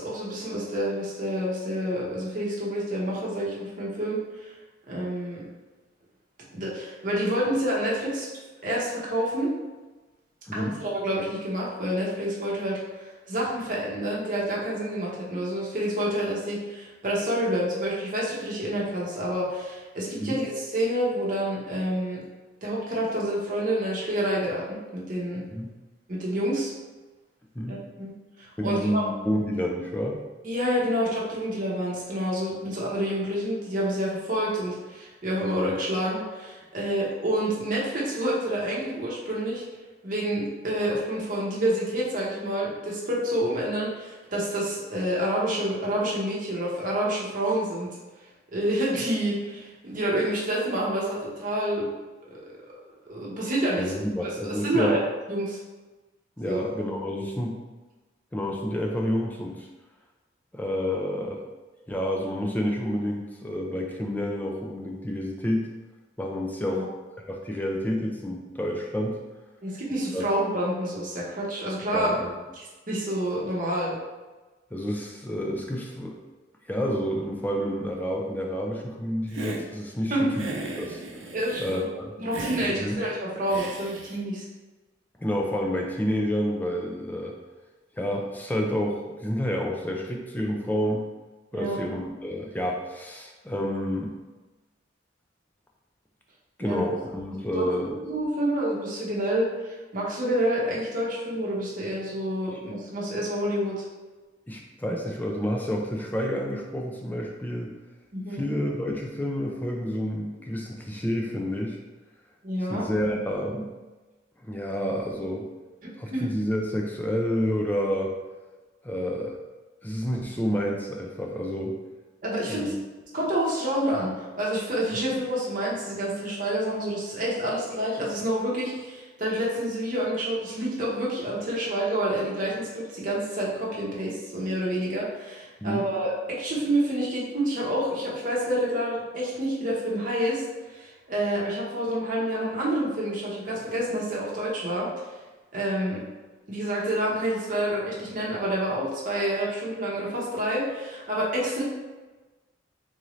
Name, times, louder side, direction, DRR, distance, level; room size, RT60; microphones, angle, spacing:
voice 1, 0.0-4.5 4.9-5.4 6.5-8.3 8.6-9.5 10.5-22.2 22.6-25.4 26.1-26.7 27.7-28.1 28.4-29.1 30.4-39.6 40.0-47.9 48.5-51.9 52.7-52.8 53.1-53.9 54.2-55.0 55.3-55.6 56.4-56.6 66.7-66.8 69.6-72.2 72.5-74.0 80.1-80.3 81.3-81.8 82.2-84.4 91.5-91.9 96.6-96.8 97.5-103.9 108.1-108.5 112.4-112.9 116.1-116.3 122.2-122.7 123.1-140.4 140.7-144.9 145.5-146.0 146.5-151.6, right 1 dB, 45° right, -5 dB, 0.9 m, -28 dB
voice 2, 10.5-10.8 20.2-20.4 25.5-25.7 27.6-27.8 28.6-30.2 53.8-55.0 56.4-57.6 58.3-59.7 60.5-61.4 61.9-65.7 66.2-66.8 67.3-69.2 70.1-70.2 71.9-72.3 74.7-76.2 76.7-81.0 81.6-82.1 82.6-83.0 85.2-87.3 87.9-91.1 91.5-94.2 96.6-97.9 104.5-107.7 108.3-111.8 112.7-113.7 114.4-115.5 116.0-118.1 118.8-119.3 119.8-121.8 122.5-122.7 135.6-135.9, equal, 10° left, 0 dB, 0.4 m, -29 dB
Hiss, 79.3-79.7 80.3-81.8 82.3-82.7 83.5-84.2, right 2 dB, 85° right, 0.6 m, -36 dB
3.9 x 2.6 x 3.1 m, 1.2 s
head